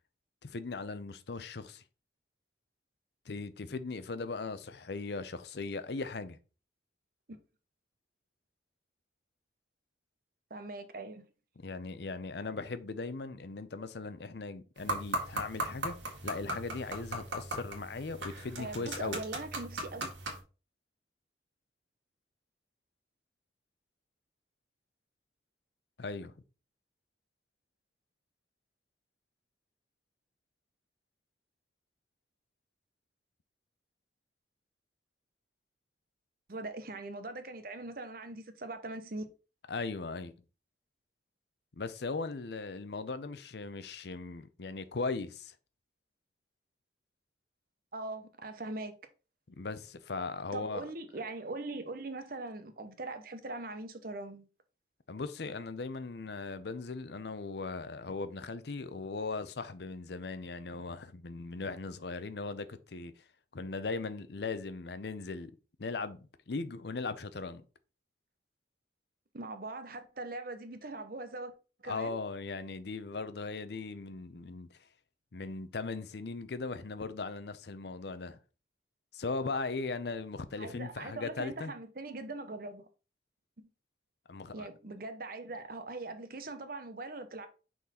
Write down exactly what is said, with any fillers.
تفيدني على المستوى الشخصي، ت- تفيدني افادة بقى صحية شخصية اي حاجة. فهماك، ايوه. يعني يعني انا بحب دايما ان انت مثلا احنا انا جيت هعمل حاجة، لا الحاجة دي عايزها تأثر معايا وتفيدني آه، كويس بص، قوي. اولا كان نفسي قوي. ايوه. هو ده يعني الموضوع ده كان يتعمل مثلا وانا عندي ست سبع ثمان سنين. ايوه ايوه. بس هو ال- الموضوع ده مش مش يعني كويس. اه، آه، فهماك. بس طب فهو. قول لي يعني قول لي قول لي مثلا بتلعب بتحب تلعب مع مين شطرنج؟ بصي انا دايما آه، بنزل انا وهو ابن خالتي، وهو صاحبي من زمان يعني، هو من من واحنا صغيرين، هو ده كنت كنا دايما لازم هننزل نلعب ليج ونلعب شطرنج. مع بعض حتى اللعبة دي بتلعبوها سوا كمان؟ اه يعني دي برضه هي دي من من من ثمان سنين كده، واحنا برضه على نفس الموضوع ده، سواء بقى ايه انا عايزة مختلفين في عايزة حاجة اقول لك ان انت تالتة. حمستني جدا اجربها. مخ... يعني بجد عايزة، هو- هي ابلكيشن طبعا موبايل ولا بتلعب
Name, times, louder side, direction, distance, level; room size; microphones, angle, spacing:
voice 1, 0.4-1.8 3.3-6.4 11.6-16.0 16.2-19.2 26.0-26.3 39.7-40.3 41.8-45.5 49.5-50.8 55.1-63.1 63.5-65.5 65.8-67.6 71.8-74.7 75.3-78.4 79.1-81.7 84.3-84.7, left 3 dB, 60° left, 0.6 m, -38 dB
voice 2, 10.5-11.2 18.6-20.1 36.5-39.3 47.9-48.9 50.5-54.5 69.3-71.5 71.8-72.2 80.6-82.8 83.6-83.7 84.5-87.5, right 2 dB, 50° right, 0.8 m, -41 dB
sound 1, 14.8-20.4, right 1 dB, 80° right, 2.2 m, -38 dB
6.0 x 4.0 x 4.3 m
head